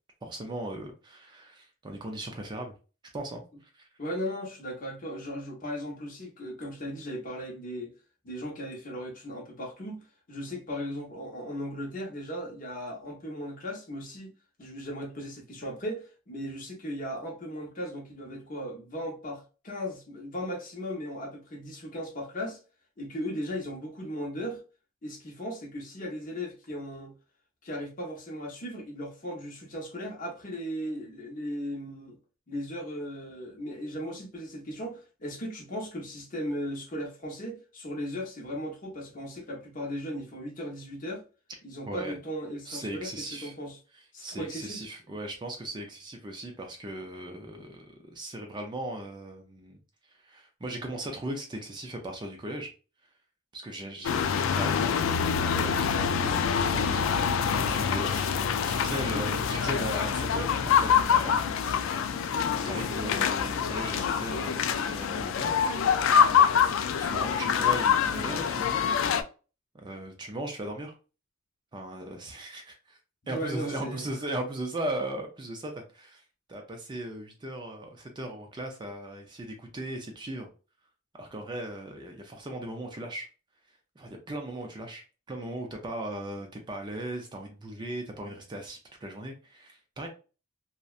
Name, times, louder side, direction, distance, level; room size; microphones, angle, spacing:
voice 1, 0.2-2.7 3.1-3.9 41.9-42.2 42.7-43.5 44.2-49.8 50.1-52.7 53.5-57.1 57.7-58.4 58.7-62.2 62.6-65.5 67.0-68.9 69.7-70.9 71.7-73.0 73.3-76.2 76.5-80.5 81.2-83.3 84.0-90.1, right 1 dB, 20° right, 0.4 m, -38 dB
voice 2, 4.0-7.9 8.2-14.3 14.6-22.6 23.0-24.6 25.0-27.2 27.6-32.2 32.5-41.2 41.6-43.8 44.1-44.8 58.9-59.3 73.2-74.1, equal, 40° left, 0.7 m, -37 dB
sound 1, 54.0-69.2, left 7 dB, 75° left, 0.3 m, -25 dB
2.6 x 2.1 x 2.4 m
head